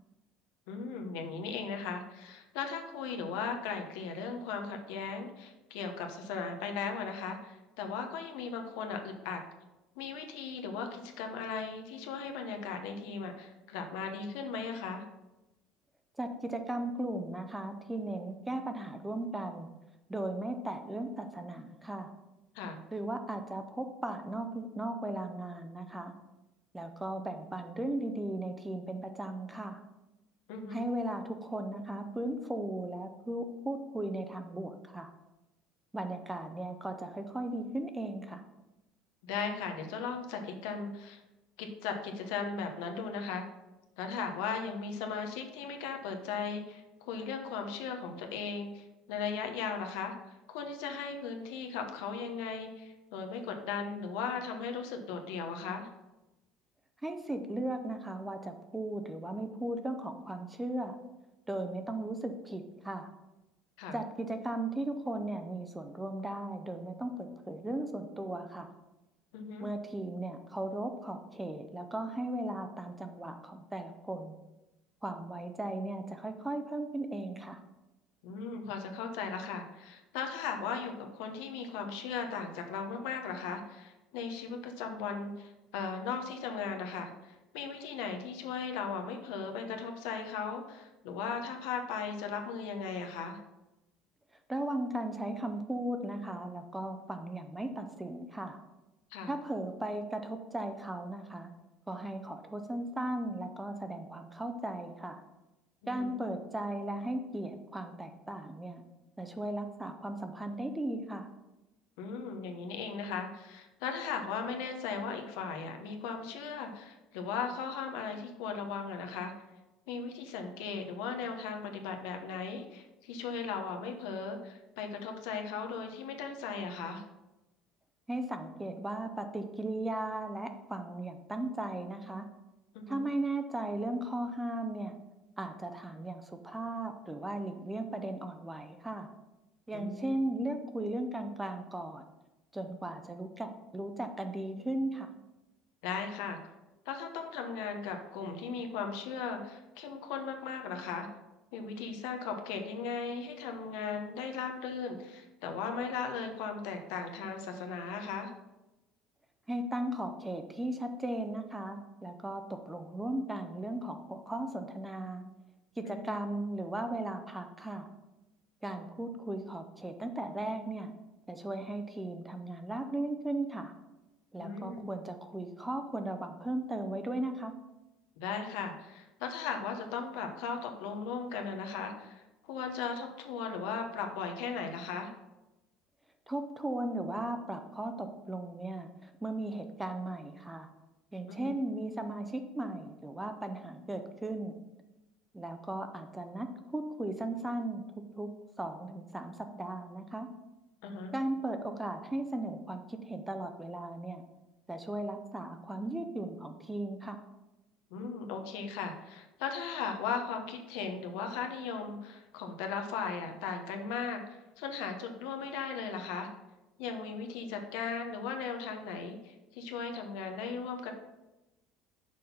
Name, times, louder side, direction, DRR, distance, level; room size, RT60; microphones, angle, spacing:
voice 1, 0.7-9.4 10.0-15.0 22.5-22.8 30.5-30.8 39.2-41.2 41.6-43.4 44.0-55.9 63.8-64.0 69.3-69.7 78.2-93.4 99.1-99.3 105.8-106.2 112.0-119.3 119.9-127.0 132.7-133.0 139.7-140.1 145.8-146.5 146.8-151.1 151.5-158.3 165.8-166.1 174.4-174.8 178.2-185.1 191.3-191.5 200.8-201.1 207.9-216.3 216.8-220.9, left 5 dB, 85° left, 4 dB, 1.0 m, -37 dB
voice 2, 16.2-19.7 20.1-22.1 22.9-26.1 26.7-29.8 30.7-35.1 35.9-38.4 57.0-61.0 61.5-63.1 63.9-68.7 69.6-74.4 75.0-77.6 94.5-98.6 99.3-101.5 101.9-105.2 105.9-108.8 109.2-111.3 128.1-132.3 132.9-134.9 135.4-139.1 139.7-142.0 142.5-145.1 159.5-165.2 165.8-167.9 168.6-170.9 171.3-173.7 174.3-177.5 186.3-190.7 191.1-194.5 195.3-196.5 196.7-198.3 198.6-200.3 201.1-204.2 204.7-207.2, right 1 dB, 5° right, 7 dB, 0.5 m, -37 dB
6.4 x 4.2 x 5.4 m, 0.99 s
cardioid pair, 160°, 0 cm